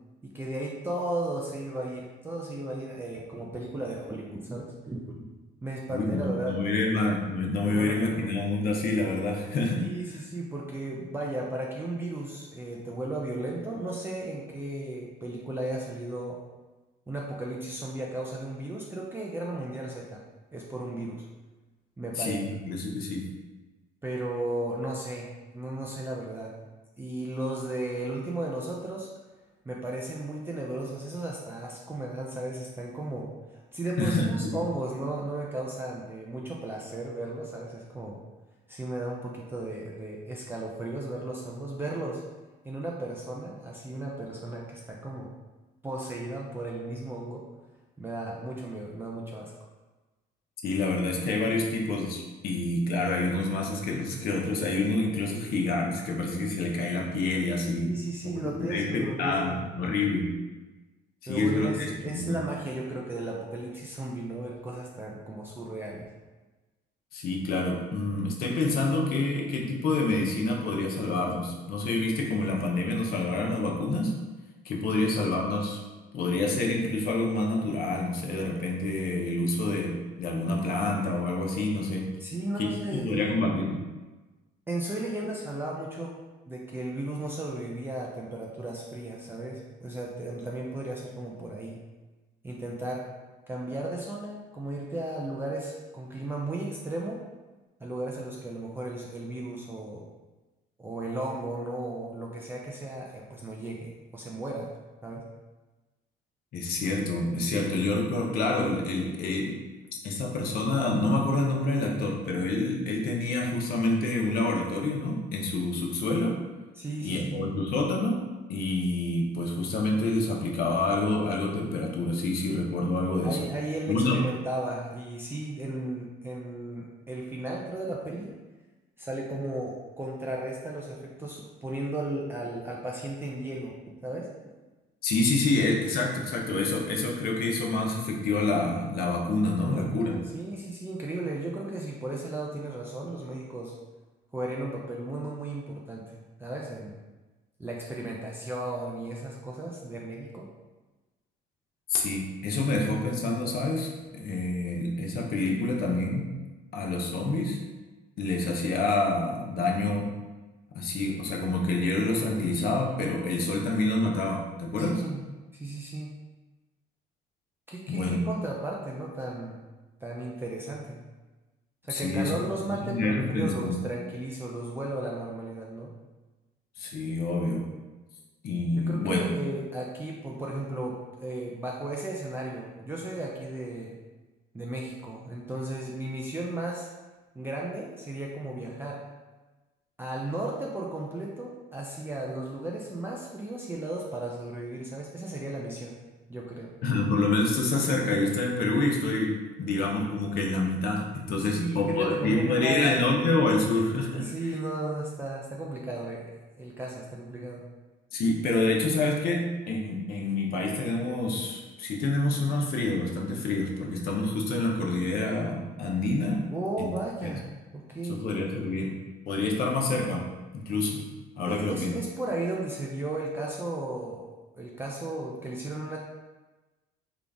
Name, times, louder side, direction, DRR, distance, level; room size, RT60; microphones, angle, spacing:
voice 1, 0.2-5.3 5.6-6.9 7.6-8.3 9.8-16.4 17.1-20.2 20.5-21.2 22.0-22.4 24.0-26.7 27.0-29.1 29.7-38.2 38.7-42.2 42.6-45.3 45.8-47.4 48.0-49.5 57.7-59.7 61.3-66.1 74.9-75.1 82.2-83.4 84.7-86.2 86.5-91.8 92.4-93.1 93.5-97.2 97.8-100.1 100.8-104.7 105.0-105.3 116.7-117.5 123.2-128.3 129.0-133.8 134.0-134.3 139.6-143.7 144.3-147.0 147.6-150.5 164.8-165.2 165.5-166.1 167.7-169.7 170.0-171.1 171.8-175.9 178.7-184.0 184.5-186.9 187.3-189.0 190.0-196.0 196.3-196.7 201.6-203.3 204.1-206.3 206.6-207.6 216.5-218.2 221.4-226.0, right 2 dB, 15° right, -3 dB, 0.4 m, -35 dB
voice 2, 5.9-9.9 22.2-23.3 34.0-34.6 50.6-57.9 58.6-60.3 61.2-62.4 67.1-74.1 74.6-75.8 76.1-82.1 82.6-83.8 106.5-109.6 110.0-116.4 117.0-118.2 118.5-123.5 123.9-124.2 135.0-140.2 151.9-156.3 156.7-157.6 158.2-160.1 160.7-165.0 167.9-168.2 171.9-172.3 172.8-173.8 176.8-177.7 178.4-179.3 196.8-204.3 208.1-216.4 216.8-217.0 217.2-217.3 218.1-218.9 219.3-220.3 220.5-221.0 221.3-221.9, left 2 dB, 60° left, 0 dB, 0.7 m, -27 dB
3.8 x 2.3 x 3.4 m, 1.2 s
cardioid pair, 110°, 17 cm